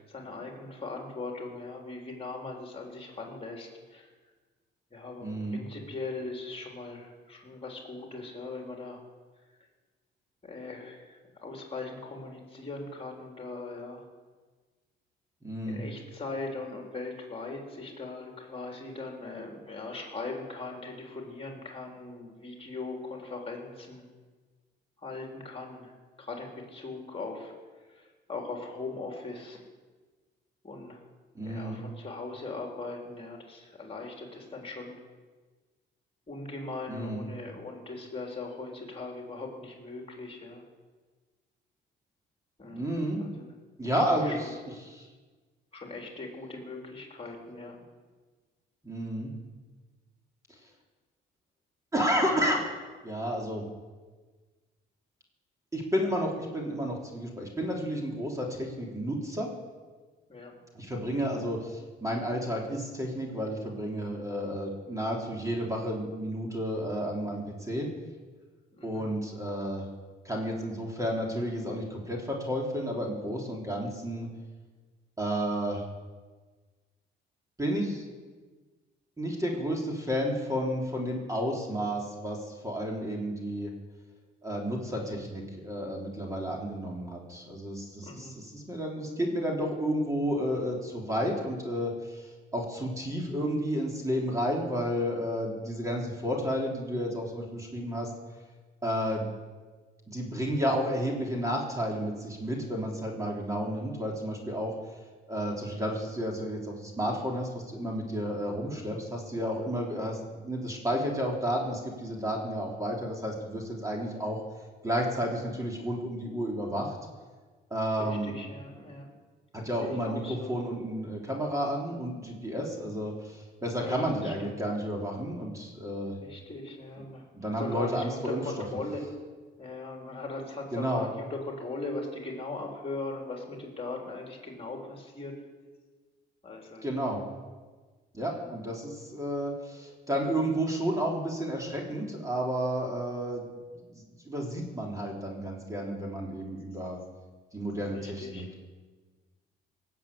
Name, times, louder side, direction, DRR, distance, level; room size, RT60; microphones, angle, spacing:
voice 1, 0.0-4.1 4.9-9.0 9.5-9.6 10.4-14.0 15.7-24.0 25.0-25.9 26.2-29.6 30.6-31.0 31.4-35.0 36.3-40.6 42.6-42.8 43.2-43.5 43.9-44.5 45.7-47.8 60.3-60.6 68.7-69.1 88.0-88.3 118.0-119.1 119.6-120.5 123.8-124.3 126.2-127.3 127.6-129.0 129.6-135.3 136.4-137.1 138.1-138.5 147.7-148.6, left 3 dB, 30° left, 0 dB, 3.5 m, -40 dB
voice 2, 5.2-5.6 15.4-15.8 31.3-31.8 36.9-37.2 42.7-43.2 43.8-44.5 45.0-45.1 48.8-49.3 51.9-52.7 53.0-53.6 55.7-59.5 60.7-67.9 68.8-69.8 70.2-74.3 75.2-75.8 77.6-78.0 79.2-83.7 84.4-92.3 92.5-98.1 98.8-99.3 100.1-104.7 105.3-114.4 114.8-116.9 117.7-118.3 119.5-126.1 127.3-128.4 130.7-131.1 136.8-137.2 138.1-143.4 143.9-147.0 147.5-148.6, equal, 15° right, -1 dB, 3.3 m, -31 dB
18.0 x 7.7 x 8.3 m, 1.4 s
cardioid pair, 90°, 20 cm